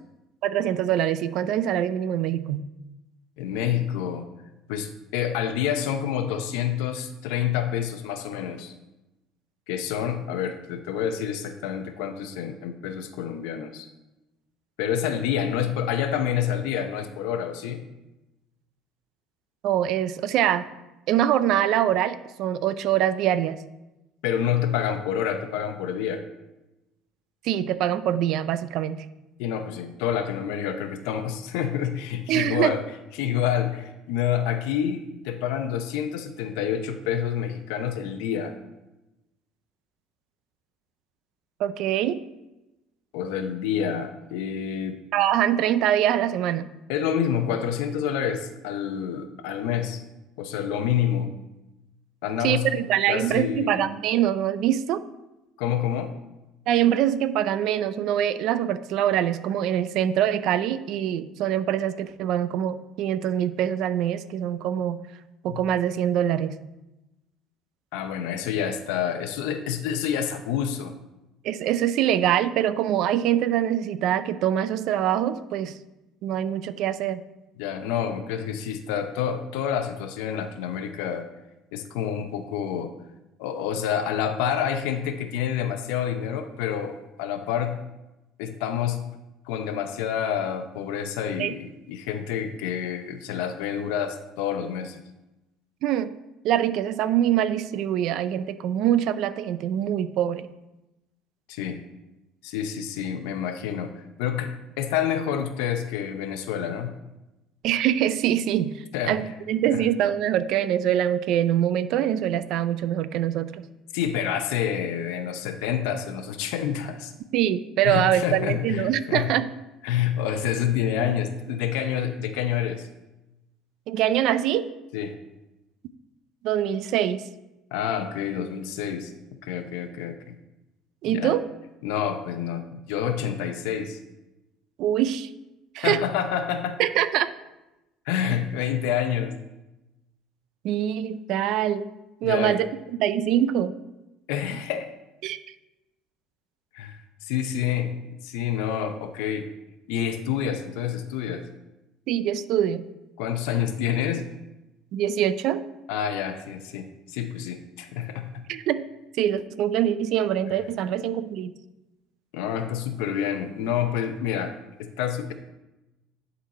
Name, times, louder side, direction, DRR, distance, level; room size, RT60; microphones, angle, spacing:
voice 1, 0.4-2.6 19.6-20.6 21.1-23.6 27.4-29.0 32.3-32.7 41.6-42.2 45.1-46.7 52.4-55.0 56.7-65.0 65.4-66.6 71.4-75.7 76.2-77.2 91.4-91.5 95.8-96.1 96.4-100.5 107.6-108.7 109.1-113.6 117.3-119.5 123.9-124.6 126.4-127.2 131.0-131.4 134.8-135.3 135.7-136.0 136.8-137.3 140.6-141.9 142.2-142.7 143.0-143.7 145.2-145.4 152.1-152.8 154.9-155.6 158.5-158.8 159.2-161.5, right 11 dB, 65° right, 14 dB, 0.4 m, -24 dB
voice 2, 3.4-4.3 4.7-8.7 9.7-13.9 14.8-17.8 24.2-26.2 29.4-32.8 33.1-38.6 43.1-45.0 46.9-50.0 50.4-51.4 52.2-52.7 53.1-53.8 55.6-56.1 65.5-65.7 67.9-70.9 77.6-81.3 81.7-82.9 83.4-87.8 88.4-89.1 89.4-95.0 101.5-101.8 102.4-107.0 108.9-109.2 109.7-109.9 113.9-117.1 117.8-119.3 119.8-122.9 124.9-125.1 127.7-129.1 129.4-130.4 131.1-131.4 131.8-134.0 135.8-136.8 138.1-139.4 142.2-142.6 144.3-144.9 146.7-146.9 147.2-149.5 149.9-151.4 153.2-154.2 155.9-158.3 162.3-165.3, left 9 dB, 90° left, 9 dB, 0.7 m, -28 dB
10.5 x 4.1 x 4.2 m, 0.98 s
cardioid pair, 130°, 0 cm